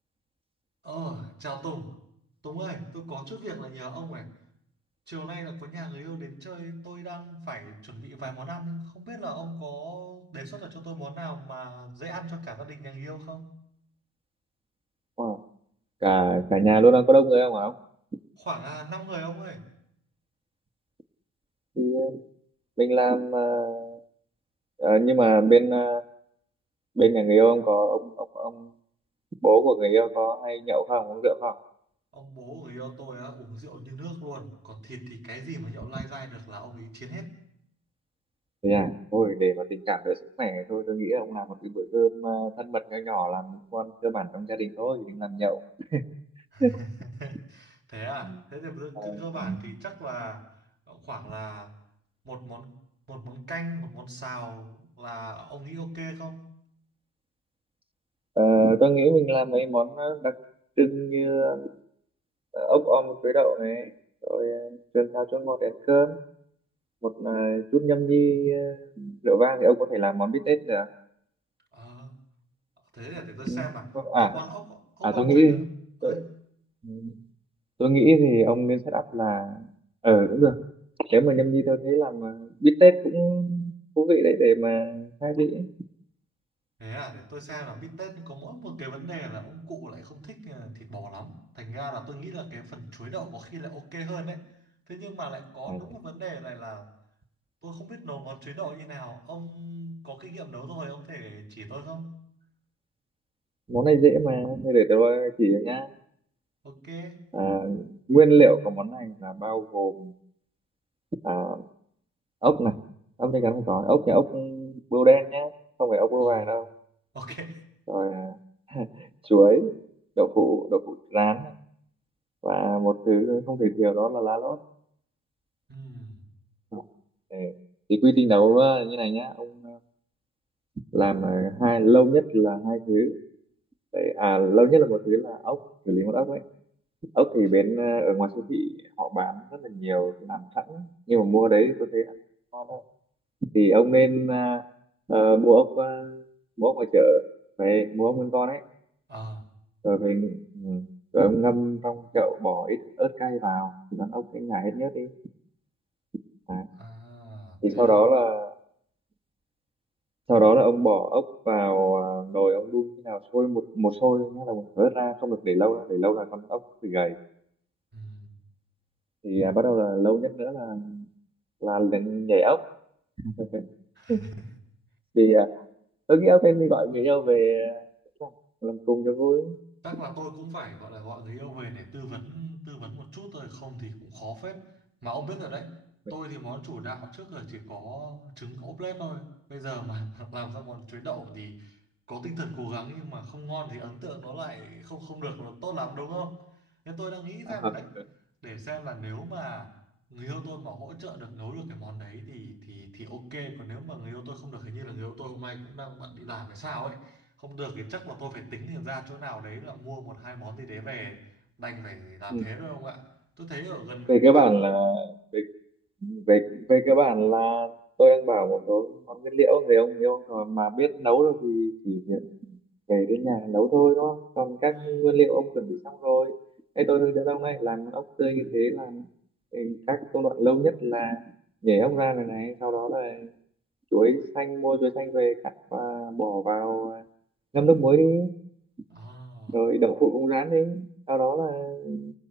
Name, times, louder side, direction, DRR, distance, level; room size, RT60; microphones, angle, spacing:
voice 1, 0.8-1.9 2.4-4.3 5.1-13.5 18.4-19.7 32.1-37.3 46.5-50.5 50.9-51.7 52.2-52.7 53.1-56.5 71.7-72.2 72.9-73.9 74.2-75.7 76.0-76.3 86.8-94.5 94.9-96.9 97.6-102.2 106.6-107.3 116.2-116.5 117.1-117.6 125.7-126.3 149.1-149.4 156.8-158.0 167.9-168.4 174.0-174.5 179.8-184.7 185.0-185.8 186.1-191.8 192.1-196.4 196.9-197.9 198.4-199.7 200.1-211.2 211.6-213.1 213.4-214.6 224.6-225.1 228.3-228.5 238.9-239.6, right 2 dB, 35° right, 3 dB, 5.5 m, -39 dB
voice 2, 16.0-17.7 21.8-22.2 22.8-24.0 24.8-26.0 27.0-28.7 29.4-31.5 38.6-45.6 45.9-46.0 46.6-46.8 49.0-49.6 58.4-60.3 60.8-61.7 62.5-63.9 64.2-66.2 67.0-70.9 73.5-73.7 74.1-74.3 75.0-75.6 76.0-76.2 76.8-77.1 77.8-79.7 80.0-80.5 81.1-85.7 95.7-95.8 103.7-105.9 107.3-110.1 111.2-111.6 112.4-112.8 113.2-115.5 115.8-116.7 117.9-118.4 118.7-118.9 119.2-119.8 120.2-121.5 122.4-124.6 126.7-126.8 127.3-127.5 127.9-129.8 130.9-133.2 133.9-135.6 135.8-136.4 137.1-142.1 142.5-142.8 143.5-144.6 145.1-146.2 146.6-147.2 147.6-148.6 149.8-150.9 151.1-155.1 156.5-156.7 157.6-158.5 160.3-167.2 169.2-171.0 171.6-172.6 173.2-173.7 174.1-174.2 175.1-175.5 176.1-177.8 178.2-178.3 178.6-179.6 197.6-197.7 212.3-212.4 214.1-215.5 216.0-217.7 218.0-222.2 222.5-222.6 222.9-226.3 226.8-229.1 229.5-231.2 231.6-233.3 233.9-235.4 235.7-237.0 237.5-238.3 239.5-242.1, right 3 dB, 20° right, 9 dB, 1.6 m, -23 dB
30.0 x 19.0 x 8.3 m, 0.73 s
cardioid pair, 90°, 30 cm